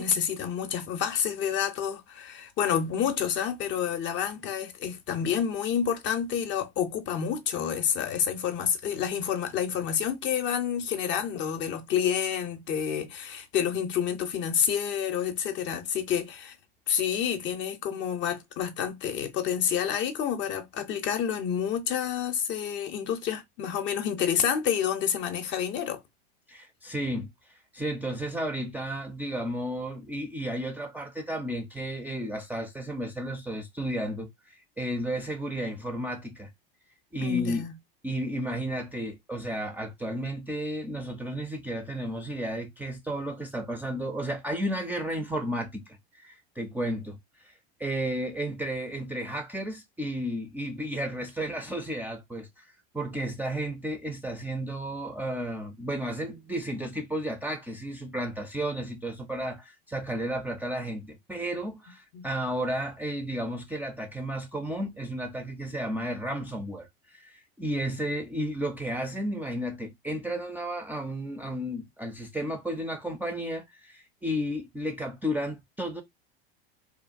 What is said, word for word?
necesitan muchas bases de datos, bueno, muchos, ¿ah? Pero la banca es, es también muy importante y lo ocupa mucho esa, esa información, las informa- la información que van generando de los clientes, de los instrumentos financieros, etcétera. Así que sí, tiene como ba- bastante potencial ahí como para aplicarlo en muchas eh, industrias más o menos interesantes y donde se maneja dinero. Sí, sí, entonces ahorita, digamos, y, y hay otra parte también que eh, hasta este semestre lo estoy estudiando, es lo de seguridad informática. Y, Ya. y imagínate, o sea, actualmente nosotros ni siquiera tenemos idea de qué es todo lo que está pasando. O sea, hay una guerra informática, te cuento, eh, entre, entre hackers y, y, y el resto de la sociedad, pues, porque esta gente está haciendo, ah, bueno, hacen distintos tipos de ataques y suplantaciones y todo eso para sacarle la plata a la gente, pero ahora, eh, digamos que el ataque más común es un ataque que se llama de ransomware. Y, ese, y lo que hacen, imagínate, entran a una, a un, a un- al sistema pues, de una compañía y le capturan todo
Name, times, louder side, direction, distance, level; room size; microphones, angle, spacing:
voice 1, 0.0-16.5 16.9-26.0 37.2-37.7 62.1-62.3, left 8 dB, 40° left, 0.6 m, -29 dB
voice 2, 26.5-27.3 27.7-34.3 34.8-36.5 37.1-37.6 38.0-46.0 46.2-47.2 47.4-47.5 47.8-52.6 52.9-76.0, equal, 5° right, 0.4 m, -33 dB
2.9 x 2.2 x 2.5 m
hypercardioid pair, 95°, 29 cm